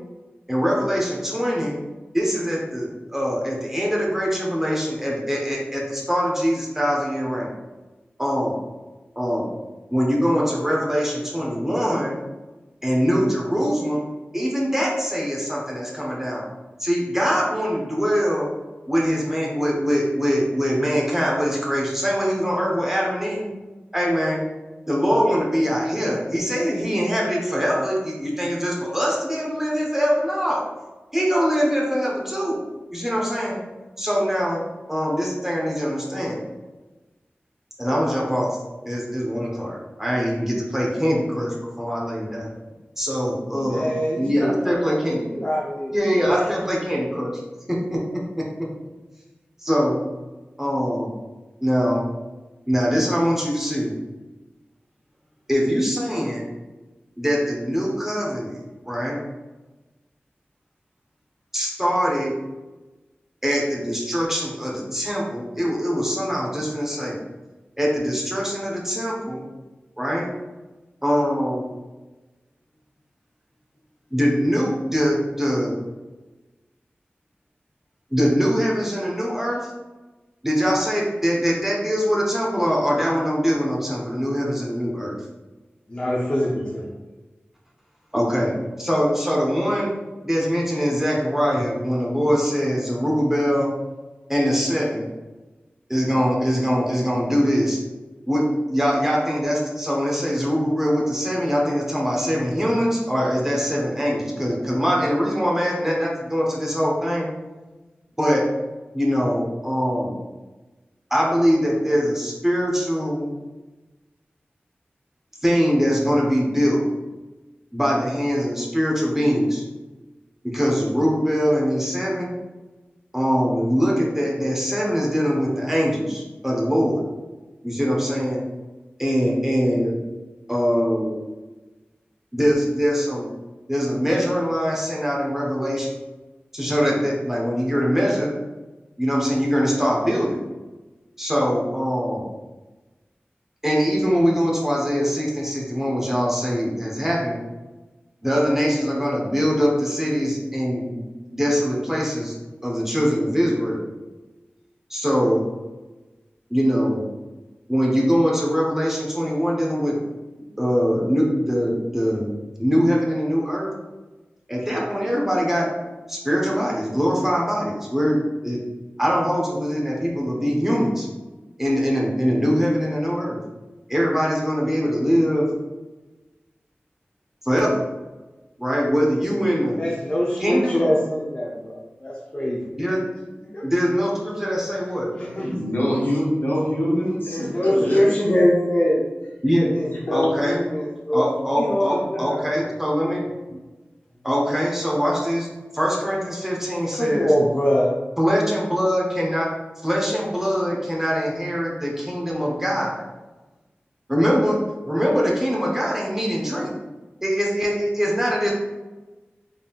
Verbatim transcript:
In Revelation twenty, this is at the uh, at the end of the Great Tribulation, at, at, at the start of Jesus' thousand year reign. Um, um, when you go into Revelation twenty-one and New Jerusalem, even that say it's something that's coming down. See, God wanted to dwell with his man, with with with with mankind, with his creation. Same way he was on earth with Adam and Eve. Hey man, the Lord wanted to be out here. He said that he inhabited forever. You, you think it's just for us to be able to live here forever? No. He gonna live here forever too. You see what I'm saying? So now, um, this is the thing I need you to understand. And I'm gonna jump off. It's, it's one o'clock. I ain't even get to play Candy Crush before I lay down. So, uh, yeah, yeah, I still play Candy Crush. Yeah, yeah, I still play Candy Crush. So, um, now, now this is what I want you to see. If you're saying that the new covenant, right, started at the destruction of the temple, it, it was something I was just gonna say. At the destruction of the temple, right? Um, the new, the the the new heavens and the new earth. Did y'all say that that, that deals with a temple, or, or that one don't deal with no temple? The new heavens and the new earth. Not a physical temple. Okay, so so the one that's mentioned in Zechariah, when the Lord says Zerubbabel and the seven is gonna is gonna is gonna do this. What y'all y'all think that's so when it says Zerubbabel with the seven, y'all think it's talking about seven humans, or is that seven angels? Because because my and the reason why I'm asking that, not to go into this whole thing, but you know, um, I believe that there's a spiritual thing that's going to be built by the hands of spiritual beings. Because Zerubbabel and these seven, um, when you look at that, that seven is dealing with the angels of the Lord. You see what I'm saying? And and uh, there's there's some there's a measuring line sent out in Revelation to show that, that like when you get to measure, you know what I'm saying, you're going to start building. So um, and even when we go into Isaiah sixteen sixty-one, which y'all say has happened, the other nations are going to build up the cities in desolate places of the children of Israel. So, you know, when you go into Revelation twenty-one, dealing with uh, new, the, the new heaven and the new earth, at that point, everybody got spiritual bodies, glorified bodies. Where it, I don't hold to believe that people will be humans in, in, a, in the new heaven and the new earth. Everybody's going to be able to live forever. Right, whether you in there's no scripture that says that, bro. That's crazy. There, there's no scripture that say what? No, you, no humans. There's no scripture that says. Yeah. Okay. Oh, oh, oh, okay. So let me. Okay. So watch this. First Corinthians fifteen says, oh, "Flesh and blood cannot. Flesh and blood cannot inherit the kingdom of God." Remember, remember, the kingdom of God ain't meat and drink. It, it, it, it's not a,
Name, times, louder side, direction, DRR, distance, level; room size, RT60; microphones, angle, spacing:
voice 1, 0.5-1.8 2.1-7.5 8.2-8.6 9.2-9.5 9.9-12.2 12.8-14.0 14.3-16.5 16.8-18.5 18.9-23.5 23.9-24.4 24.9-30.6 31.1-32.6 32.9-33.6 34.0-34.6 34.9-36.4 37.8-38.6 38.8-42.5 43.0-45.3 45.9-47.4 47.7-48.4 49.6-50.0 50.6-51.1 51.6-52.0 52.7-53.9 55.5-56.5 57.2-58.6 58.9-59.2 61.5-62.3 63.4-67.2 67.8-69.4 70.0-70.3 71.0-71.6 74.1-75.8 78.1-79.7 80.4-85.2 88.1-88.5 88.8-89.9 90.2-93.7 94.3-95.1 95.9-97.8 98.2-98.4 98.7-107.3 108.2-108.5 108.9-110.2 111.1-113.3 115.4-116.8 117.7-119.6 120.4-122.3 123.1-127.0 127.6-128.4 129.0-130.0 130.5-131.2 132.3-133.3 133.7-135.9 136.5-138.3 139.0-140.4 141.2-142.3 143.6-147.4 148.2-151.0 151.3-152.4 152.6-153.8 154.9-155.4 156.5-157.0 157.7-160.0 160.6-162.3 162.6-163.7 164.5-165.7 166.1-168.6 169.0-171.1 171.6-173.4 173.9-175.5 177.4-177.8 178.6-179.8 180.4-180.8 182.7-183.0 183.6-185.1 189.4-189.7 190.1-190.6 191.1-193.2 194.2-195.5 195.7-197.3 198.2-199.5 199.8-203.0 204.1-204.6 204.8-206.7 207.2-208.5, equal, 10° right, -4 dB, 1.1 m, -22 dB
voice 2, 43.5-46.5 85.9-86.9 179.8-182.6 183.5-183.6 185.2-185.6 186.9-189.0 189.7-191.3 191.6-192.7 196.9-198.0, equal, 30° left, -5 dB, 0.7 m, -24 dB
voice 3, 185.3-188.1, equal, 65° left, -6 dB, 1.4 m, -24 dB
3.8 x 3.7 x 2.4 m, 1.2 s
wide cardioid pair, 55°, 4 cm